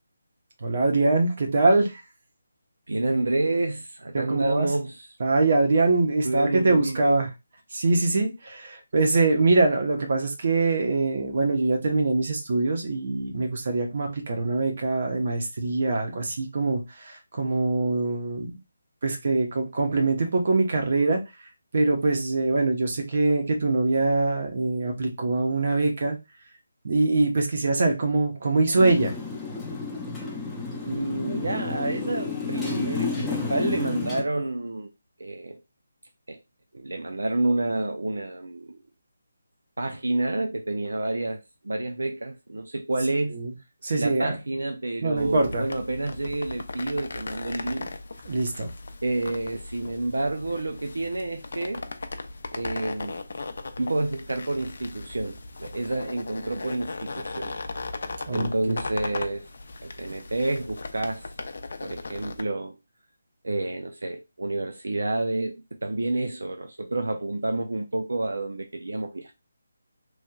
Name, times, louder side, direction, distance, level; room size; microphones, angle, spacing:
voice 1, 0.6-2.0 4.1-4.7 5.2-7.3 7.7-18.5 19.0-21.2 21.7-26.2 26.8-29.1 43.3-43.5 43.8-44.4 45.0-45.7 48.3-48.7 58.3-58.8, right 3 dB, 50° right, 1.0 m, -23 dB
voice 2, 2.9-5.2 6.2-7.2 30.9-34.9 35.2-35.6 36.3-36.4 36.7-38.8 39.8-43.4 44.0-47.9 49.0-51.9 52.5-53.2 53.8-57.6 58.3-59.5 59.8-61.2 61.8-62.8 63.4-69.3, right 2 dB, 85° right, 0.5 m, -29 dB
Motorcycle, 28.7-34.2, left 4 dB, 5° left, 0.6 m, -31 dB
sound 1, 45.2-62.4, left 3 dB, 65° left, 0.5 m, -37 dB
3.1 x 2.8 x 2.3 m
figure-of-eight pair, 160°, 0 cm